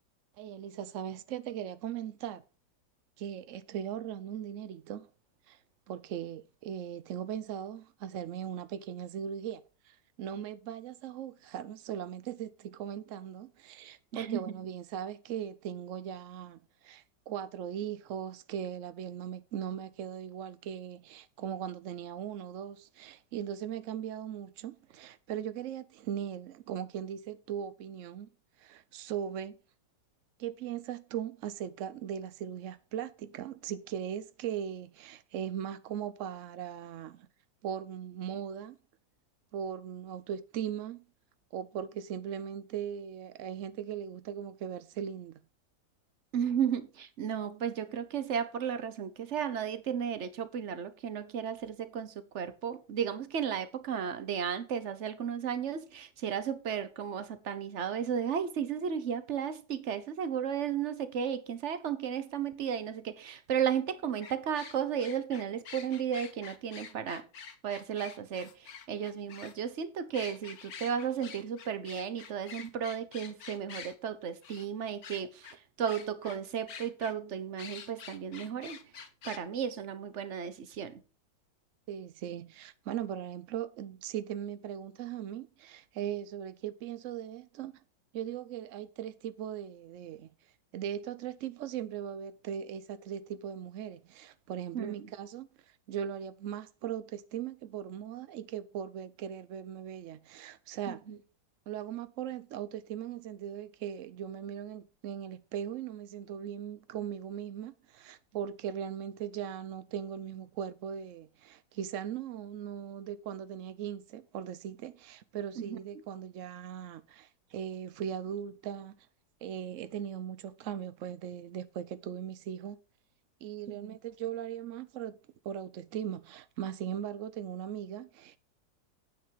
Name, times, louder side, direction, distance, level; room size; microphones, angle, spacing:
voice 1, 0.4-2.4 3.2-5.1 5.5-5.6 5.9-28.3 28.6-29.6 30.4-37.3 37.6-38.8 39.5-41.0 41.5-45.4 81.9-87.7 88.1-90.3 90.7-101.0 101.7-119.1 119.4-122.8 123.4-125.2 125.4-128.4, right 9 dB, 80° right, 0.7 m, -39 dB
voice 2, 14.1-14.6 46.3-67.2 67.6-78.8 79.2-81.0 94.7-95.1 100.9-101.2 115.6-115.8 123.7-124.0, right 8 dB, 50° right, 1.0 m, -34 dB
sound 1, 64.2-69.5 70.1-73.9 74.4-74.7 75.0-75.5 75.9-76.4 76.7-77.1 77.6-79.4, left 6 dB, 55° left, 1.6 m, -47 dB
9.4 x 8.4 x 4.6 m
omnidirectional pair, 2.0 m